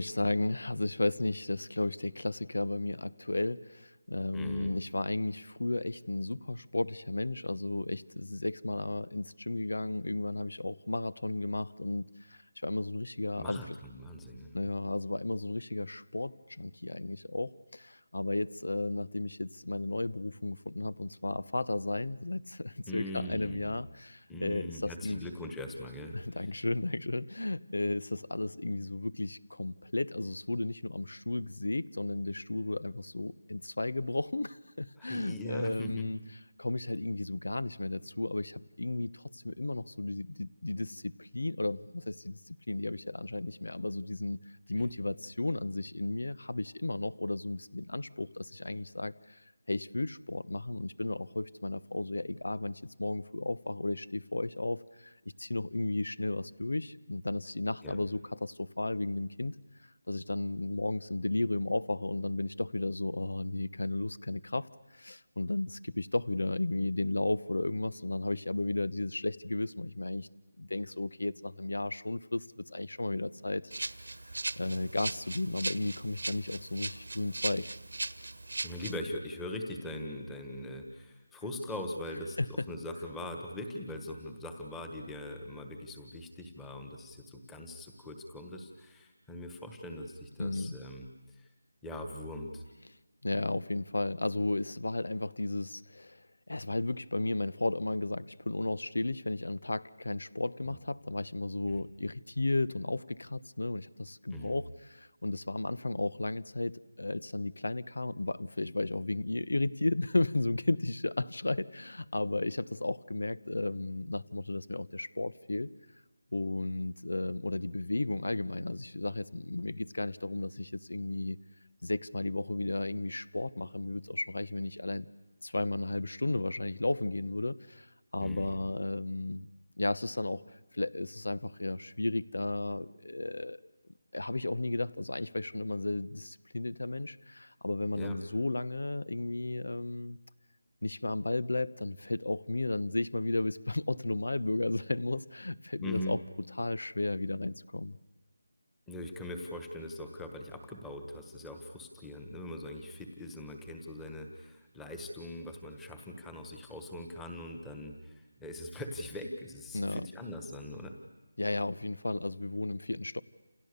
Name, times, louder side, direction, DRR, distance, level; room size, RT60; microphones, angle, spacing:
voice 1, 0.0-13.6 14.5-25.3 26.1-36.2 36.6-42.4 42.7-44.4 44.7-49.4 49.7-59.5 60.1-64.7 64.9-70.3 70.6-73.7 74.6-77.7 82.4-82.5 90.4-90.8 93.2-115.7 116.3-121.4 121.8-125.1 125.4-127.9 128.1-129.5 129.8-133.6 134.1-140.2 140.8-146.2 146.6-148.0 159.7-160.1 161.4-163.2, left 2 dB, 90° left, 17 dB, 1.0 m, -34 dB
voice 2, 4.3-4.7 13.3-14.6 22.9-23.8 24.3-26.2 35.0-36.1 44.8-44.9 57.8-58.0 78.6-91.5 91.8-92.6 100.7-100.8 104.3-104.5 128.2-128.6 137.9-138.2 145.8-146.2 148.9-160.9, left 1 dB, 5° left, 4 dB, 1.5 m, -41 dB
Rattle (instrument), 73.7-79.0, right 2 dB, 85° right, 1.4 m, -38 dB
29.5 x 28.0 x 6.9 m, 1.1 s
figure-of-eight pair, 175°, 0 cm